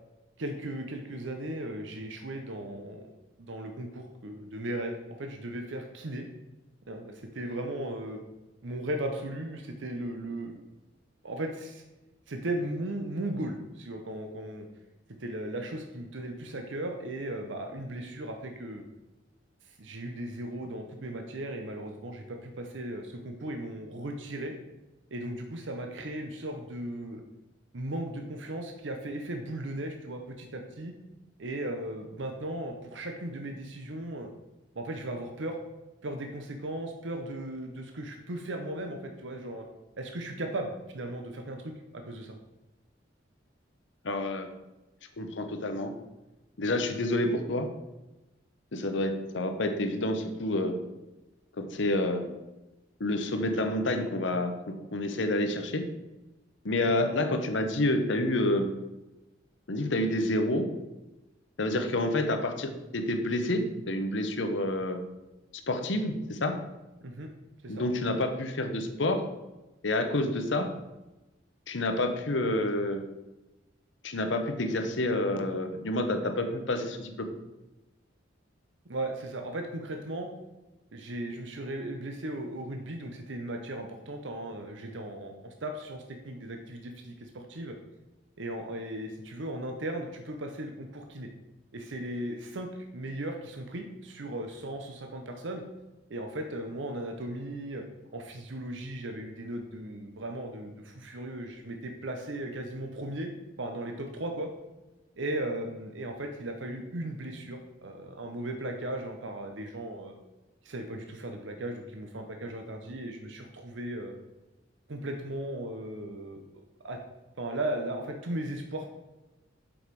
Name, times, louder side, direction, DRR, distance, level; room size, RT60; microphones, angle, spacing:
voice 1, 0.4-3.1 3.4-6.3 6.9-8.2 8.6-10.5 11.2-11.8 12.3-14.7 15.2-18.8 19.6-24.5 25.1-27.2 27.7-30.9 31.4-34.3 34.7-35.6 36.0-39.6 40.0-42.3 56.8-57.1 67.0-67.3 67.6-67.8 78.9-80.3 80.9-87.8 88.4-91.3 91.7-95.6 96.1-97.8 98.1-103.3 103.6-104.5 105.2-110.1 110.6-114.1 114.9-116.4 116.8-117.0 117.4-118.9, right 1 dB, 70° right, 4 dB, 0.8 m, -37 dB
voice 2, 44.0-44.5 45.2-45.9 46.6-47.7 48.7-50.8 51.6-52.3 53.0-55.9 56.6-58.7 59.7-60.7 61.6-65.0 65.7-66.6 67.7-69.3 69.8-70.7 71.7-73.0 74.0-77.3, left 1 dB, 65° left, 6 dB, 0.9 m, -28 dB
7.0 x 5.3 x 4.7 m, 1.0 s
head